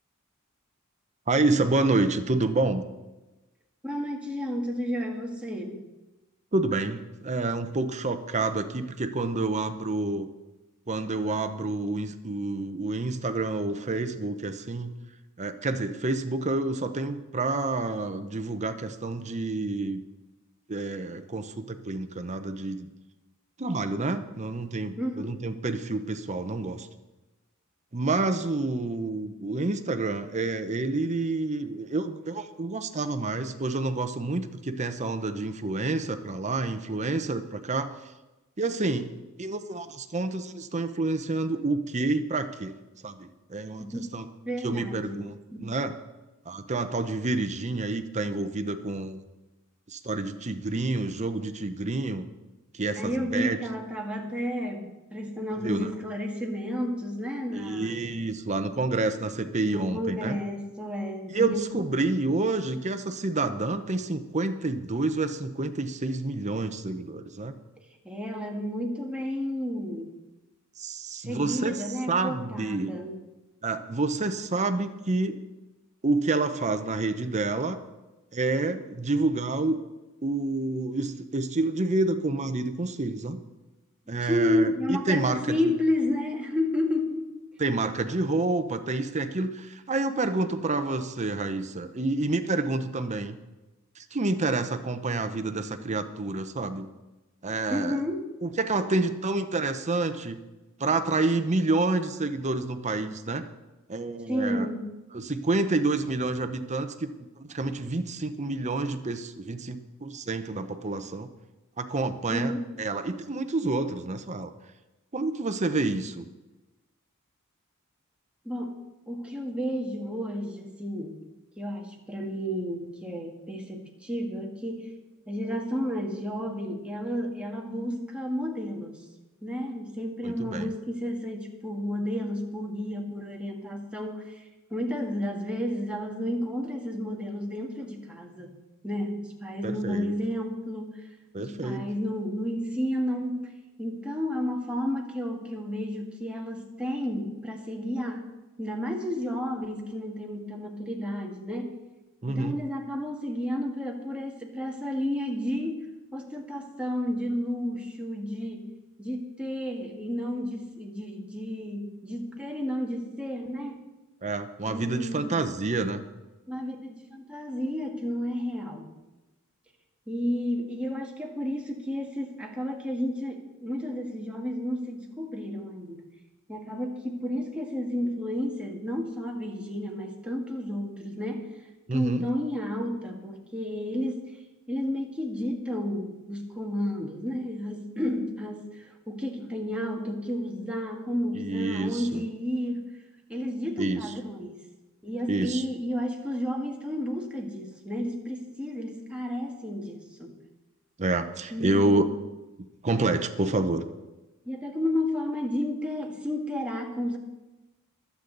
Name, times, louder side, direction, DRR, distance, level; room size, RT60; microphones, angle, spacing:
voice 1, 1.3-2.8 6.5-10.3 10.9-14.9 15.4-20.0 20.7-22.9 23.6-26.9 27.9-37.9 38.6-39.1 39.4-42.8 43.0-44.2 44.6-45.9 46.5-49.2 49.9-52.3 52.7-53.6 55.6-55.9 57.5-60.4 61.3-67.6 70.8-72.9 73.6-75.4 76.0-77.8 78.3-79.8 80.2-83.4 84.1-85.7 87.6-93.4 94.0-96.9 97.4-98.0 98.4-100.4 100.8-103.4 103.9-104.7 105.1-111.3 111.8-114.5 115.1-116.2 130.2-130.7 139.6-140.1 141.3-141.9 152.2-152.6 164.2-166.0 181.9-182.2 191.3-192.2 193.8-194.0 195.3-195.6 201.0-202.0 202.8-203.8, right 2 dB, 35° right, 9 dB, 0.9 m, -28 dB
voice 2, 3.8-5.8 25.0-25.4 43.8-44.1 44.5-45.7 52.9-58.0 59.6-61.7 68.0-70.2 71.3-73.2 84.2-87.4 97.7-98.3 104.3-104.9 112.3-112.7 118.5-118.8 119.1-121.2 121.6-124.9 125.3-129.0 129.4-134.4 134.7-138.6 138.8-141.0 141.4-143.5 143.8-148.3 148.6-151.7 152.3-155.9 156.1-158.7 159.0-163.9 164.6-165.4 166.5-168.9 170.1-176.1 176.5-181.5 181.9-184.3 184.7-192.9 193.3-194.7 195.0-200.4 201.5-202.1 204.5-207.2, left 1 dB, 5° right, 0 dB, 1.8 m, -31 dB
24.0 x 8.4 x 4.0 m, 1.1 s
head